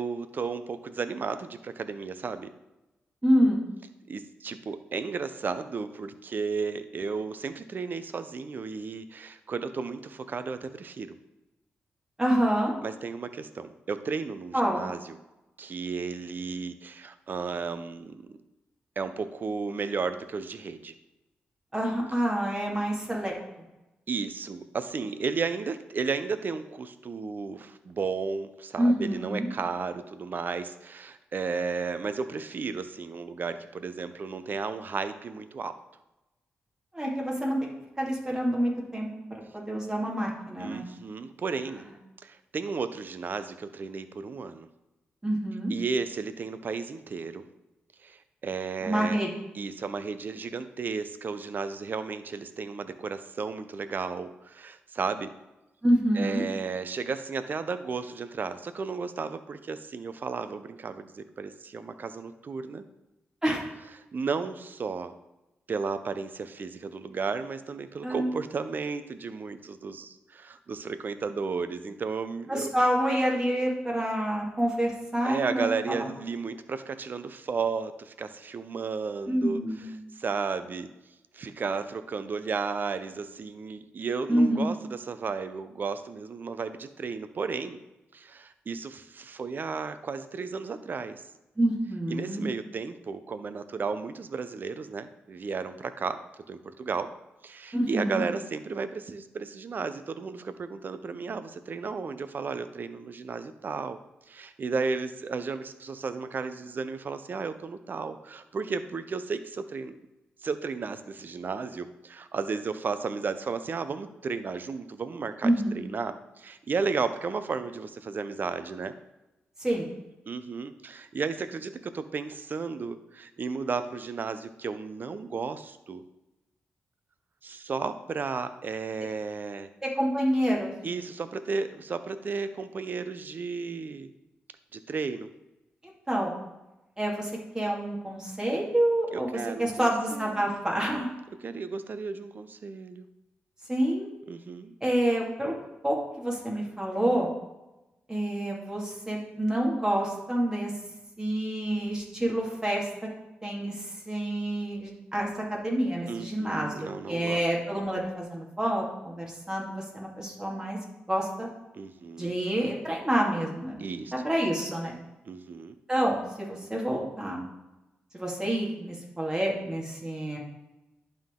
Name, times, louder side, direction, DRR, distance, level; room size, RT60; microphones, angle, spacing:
voice 1, 0.0-2.5 4.1-11.1 12.8-15.2 15.6-18.4 19.0-20.9 24.1-35.8 40.6-41.9 42.2-44.7 45.7-47.4 48.0-49.2 49.5-55.3 56.1-62.8 64.1-65.1 65.7-72.7 75.2-80.9 81.3-87.8 88.1-91.2 92.1-96.2 96.5-97.1 97.4-104.0 104.3-109.9 110.4-118.9 120.3-126.0 127.4-129.7 130.8-134.1 134.7-135.3 139.1-140.5 141.4-143.1 144.3-144.7 156.1-157.4 161.7-162.3 163.8-164.1 165.2-165.8, right 5 dB, 50° right, 11 dB, 0.6 m, -34 dB
voice 2, 3.2-3.6 12.2-12.7 14.5-14.8 21.7-23.3 28.8-29.5 36.9-37.7 38.0-39.1 39.5-40.8 45.2-45.7 48.8-49.3 55.8-56.4 63.4-63.6 68.0-68.2 72.5-76.0 79.3-79.9 84.3-84.7 91.6-92.5 97.7-98.2 115.4-115.7 119.6-119.9 129.8-130.7 136.1-136.4 137.0-139.3 139.6-141.1 143.7-144.1 144.8-145.5 145.8-147.3 148.1-150.7 151.2-152.9 153.4-160.8 161.1-161.5 162.2-163.8 164.1-165.0 165.9-167.4 168.1-170.4, right 1 dB, 15° right, -2 dB, 2.2 m, -27 dB
11.0 x 3.8 x 3.7 m, 0.97 s
cardioid pair, 65°, 4 cm